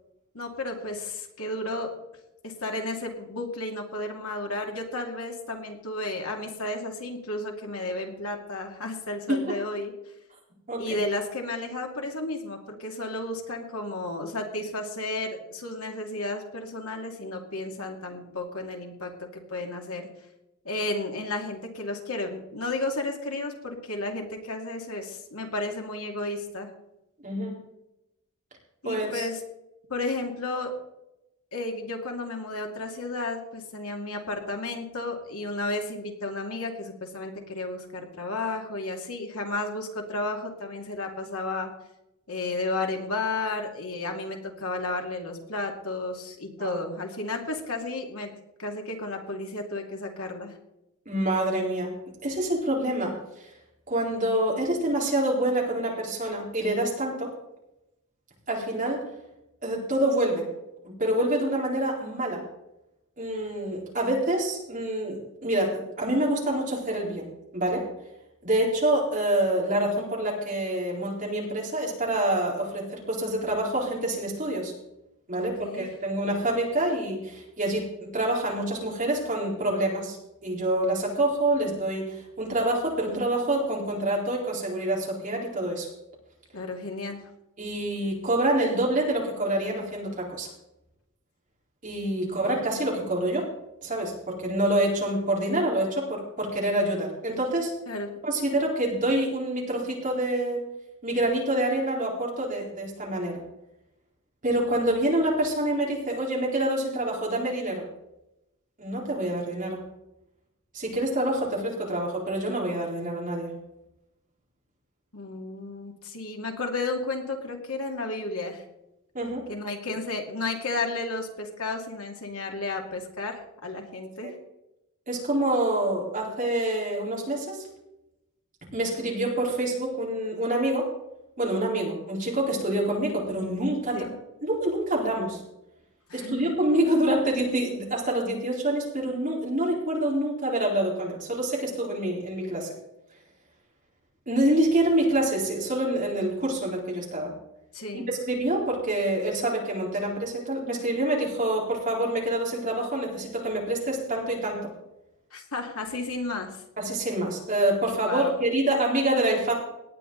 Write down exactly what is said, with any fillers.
No, pero pues qué duro estar en ese bucle y no poder madurar. Yo tal vez también tuve amistades así, incluso que me deben plata hasta el sol de hoy. Ok, Y de las que me he alejado por eso mismo, porque solo buscan como satisfacer sus necesidades personales y no piensan tampoco en el impacto que pueden hacer en, en la gente que los quiere. No digo seres queridos porque la gente que hace eso es, me parece muy egoísta. ujú. Y Pues, pues, por ejemplo, eh, yo cuando me mudé a otra ciudad, pues tenía mi apartamento y una vez invité a una amiga que supuestamente quería buscar trabajo y así, jamás buscó trabajo, también se la pasaba eh, de bar en bar, y a mí me tocaba lavarle los platos y todo. Al final, pues casi, me, casi que con la policía tuve que sacarla. madre mía, ese es el problema. Cuando eres demasiado buena con una persona y le das tanto, al final eh, todo vuelve, pero vuelve de una manera mala. Mm, a veces, mm, mira, a mí me gusta mucho hacer el bien, ¿vale? De hecho, eh, la razón por la que monté mi empresa es para ofrecer puestos de trabajo a gente sin estudios, ¿vale? Ok. Porque tengo una fábrica y, y allí trabajan muchas mujeres con problemas y yo las acojo, les doy un trabajo, pero un trabajo con contrato y con seguridad social y todo eso. Claro, genial. Y cobran el doble de lo que cobrarían haciendo otra cosa. Y cobran casi lo que cobro yo, ¿sabes? Porque no lo he hecho por dinero, lo he hecho por, por querer ayudar. Entonces, Claro. considero que doy un, mi trocito de, mi granito de arena lo aporto de, de esta manera. Pero cuando viene una persona y me dice, oye, me he quedado sin trabajo, dame dinero, no te voy a dar dinero. Si quieres trabajo, te ofrezco trabajo, pero yo no voy a dar dinero a nadie. Mm, sí, me acordé de un cuento, creo que era en la Biblia, que Ujú. no hay que, ense- no hay que darle los pescados, sino enseñarle a pescar a la gente. Es como hace unos meses me escribió por Facebook un, un amigo, bueno, un amigo, un chico que estudió conmigo, pero nunca, Sí. nunca, nunca hablamos. Estudió conmigo durante dieci- hasta los dieciocho años, pero no, no recuerdo nunca haber hablado con él. Solo sé que estuvo en mi, en mi clase. No, ni siquiera en mi clase, sí, solo en, en el curso en el que yo estaba. Y me Sí, escribió porque él sabe que monté la empresa y tal. Me escribió y me dijo, por favor, me he quedado sin trabajo, necesito que me prestes tanto y tanto. así sin más. Así sin más. Eh, por favor, Wow. querida amiga de la infancia.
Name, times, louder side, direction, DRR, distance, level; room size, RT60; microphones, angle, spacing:
voice 1, 0.3-1.9 2.4-9.9 10.8-20.1 20.6-26.7 28.8-29.4 29.9-30.7 31.5-41.7 42.3-48.3 48.6-50.5 75.4-75.8 86.5-87.2 92.2-92.3 97.9-98.1 115.1-118.6 119.5-124.3 133.9-134.1 136.1-136.5 147.7-148.1 155.3-156.6 158.0-158.3, left 2 dB, 80° left, 2 dB, 2.5 m, -33 dB
voice 2, 10.7-11.0 27.2-27.6 28.8-29.2 46.6-46.8 51.1-51.9 52.2-53.5 53.9-57.3 58.5-59.1 59.6-60.5 60.8-62.4 63.2-67.9 68.4-74.7 75.3-80.2 80.4-85.9 87.6-90.5 91.8-93.5 93.8-97.7 98.2-100.6 101.0-103.4 104.4-107.9 108.8-109.8 110.7-113.5 119.1-119.5 124.2-124.3 125.1-127.7 128.7-130.9 131.4-134.1 134.4-135.4 136.1-142.7 144.3-147.3 147.9-154.7 156.8-159.5, right 1 dB, 35° right, -3 dB, 4.2 m, -26 dB
18.0 x 10.5 x 4.0 m, 0.88 s
head